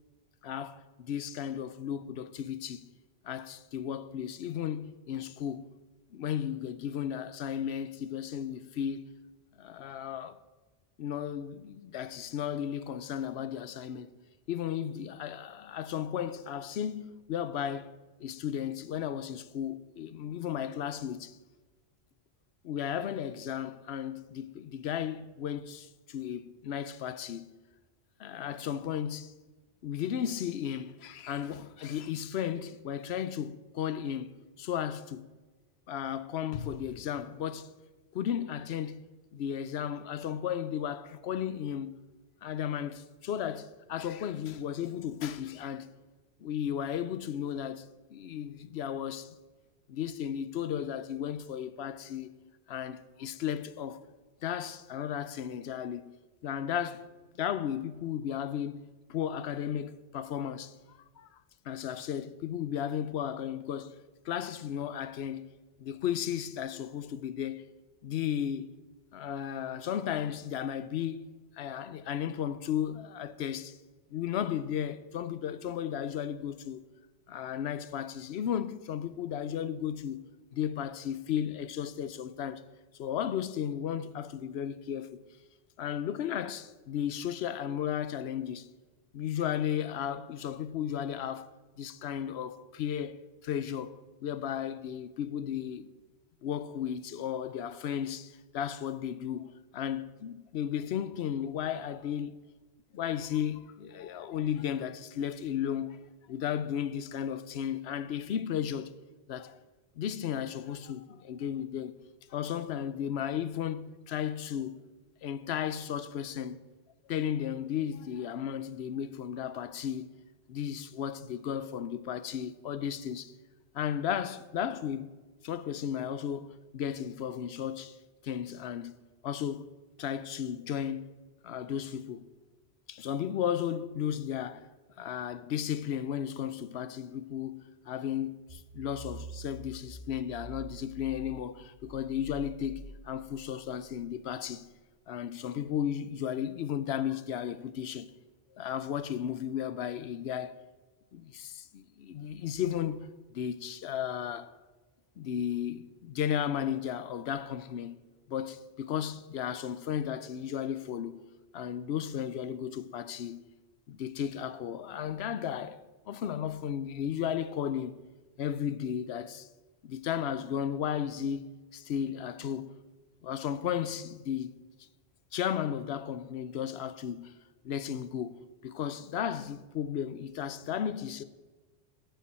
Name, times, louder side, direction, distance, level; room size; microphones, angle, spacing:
voice 1, 0.4-2.9 3.2-5.7 6.1-9.1 9.6-10.4 11.0-14.1 14.5-17.9 18.2-21.4 22.6-27.5 28.2-29.3 29.8-35.3 35.9-37.7 38.1-39.0 39.3-41.9 42.4-45.9 46.4-49.3 49.9-52.3 52.7-54.0 54.4-56.1 56.4-57.1 57.3-61.3 61.7-64.0 64.2-65.5 65.8-67.7 68.0-68.7 69.1-71.3 71.6-73.8 74.1-76.8 77.3-80.2 80.5-82.6 83.0-85.1 85.8-88.7 89.1-91.5 91.8-95.9 96.4-102.3 102.9-106.0 106.3-108.9 109.3-109.6 110.0-112.0 112.3-114.8 115.2-116.6 117.1-120.1 120.5-123.3 123.7-125.1 125.4-128.0 128.2-128.9 129.2-129.7 130.0-131.1 131.4-132.3 132.9-134.7 135.0-144.7 145.1-148.1 148.6-150.5 151.1-154.5 155.2-158.0 158.3-161.2 161.5-163.4 163.9-165.8 166.1-168.0 168.4-169.5 169.8-172.7 173.2-174.5 175.3-177.4 177.6-178.4 178.6-181.2, left 9 dB, 85° left, 0.9 m, -34 dB
sound 1, 138.5-144.7, right 1 dB, 70° right, 2.5 m, -47 dB
13.0 x 9.4 x 4.3 m
omnidirectional pair, 1.1 m